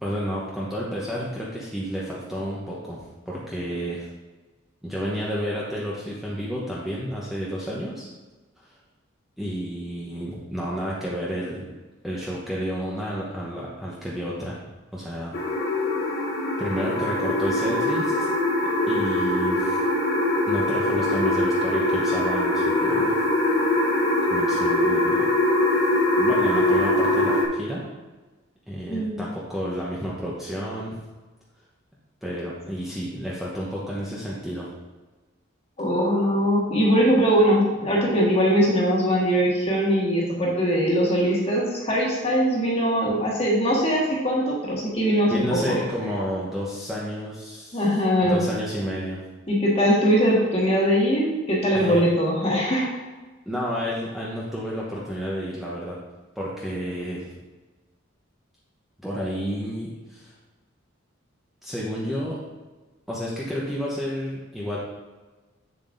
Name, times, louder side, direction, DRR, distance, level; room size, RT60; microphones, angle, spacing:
voice 1, 0.0-4.1 4.8-8.1 9.4-11.7 12.0-14.6 14.9-15.4 16.6-18.3 18.9-19.8 20.5-23.1 24.3-25.3 26.2-27.8 28.7-30.9 32.2-34.7 45.3-49.2 51.7-52.1 53.5-56.0 56.4-57.3 59.0-60.3 61.6-62.4 63.1-64.8, equal, ahead, -6 dB, 0.9 m, -30 dB
sound 1, 15.3-27.5, left 1 dB, 50° left, 1.0 m, -22 dB
voice 2, 35.8-45.8 47.7-48.4 49.5-52.9, equal, 30° left, -4 dB, 1.6 m, -21 dB
7.5 x 7.1 x 2.6 m, 1.2 s
head